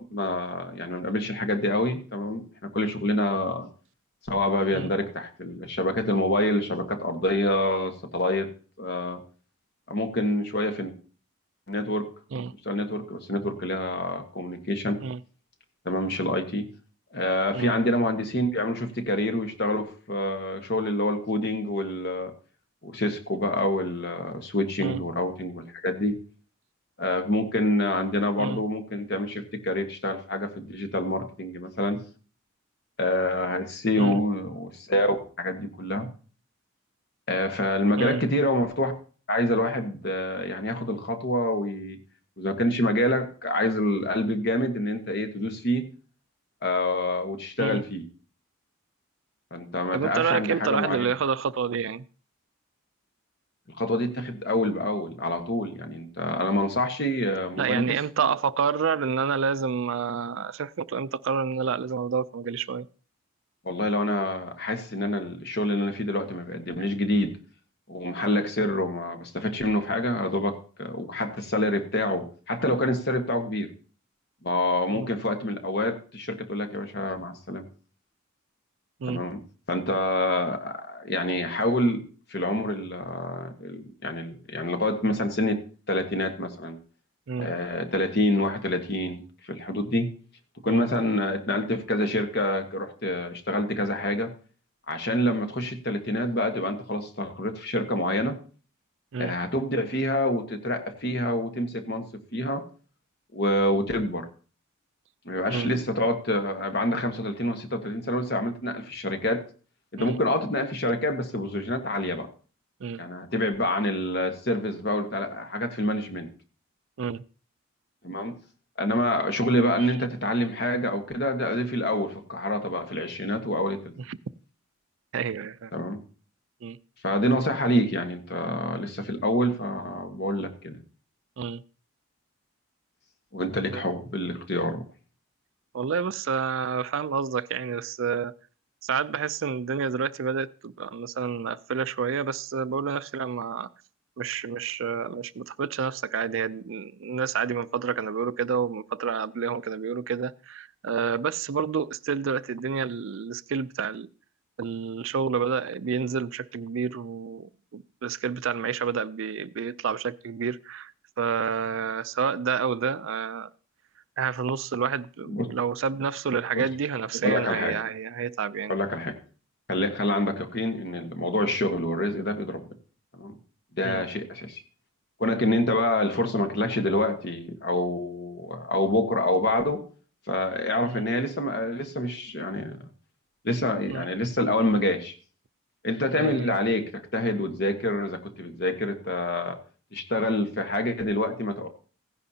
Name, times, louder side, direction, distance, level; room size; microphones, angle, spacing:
voice 1, 0.0-3.7 4.3-8.5 8.8-9.2 9.9-10.9 11.7-12.1 12.3-15.0 15.8-16.7 17.1-22.3 22.8-26.2 27.0-32.0 33.0-36.1 37.3-38.9 39.3-42.0 42.4-45.9 46.6-48.0 49.5-51.1 53.8-58.0 63.6-67.3 67.9-73.7 74.4-77.6 79.1-79.4 79.7-82.0 82.3-85.6 85.9-86.8 87.4-90.1 90.6-94.3 94.9-98.4 99.2-102.1 102.3-102.6 103.3-104.3 105.2-109.4 110.0-112.3 113.0-116.3 118.0-118.4 118.8-123.9 125.7-126.0 127.0-130.8 133.3-134.8 165.3-165.5 166.5-166.6 167.2-167.8 168.7-169.1 169.7-172.6 173.2-173.4 173.8-174.6 175.2-179.8 180.3-182.8 183.4-185.1 185.8-189.6 189.9-191.7, left 1 dB, 50° left, 1.4 m, -27 dB
voice 2, 49.9-52.0 57.6-62.9 74.9-75.1 79.0-79.2 87.3-87.5 90.7-90.8 99.1-99.3 105.5-105.7 110.0-110.2 112.8-113.0 117.0-117.2 124.1-124.2 125.1-125.7 126.6-126.8 131.4-131.6 133.7-133.8 135.7-138.3 138.8-143.7 144.2-154.1 154.6-160.9 161.2-163.5 164.2-168.8 173.8-174.0 180.8-181.0 183.9-184.0 186.2-186.5, right 6 dB, 70° right, 0.4 m, -29 dB
15.5 x 10.5 x 2.8 m
head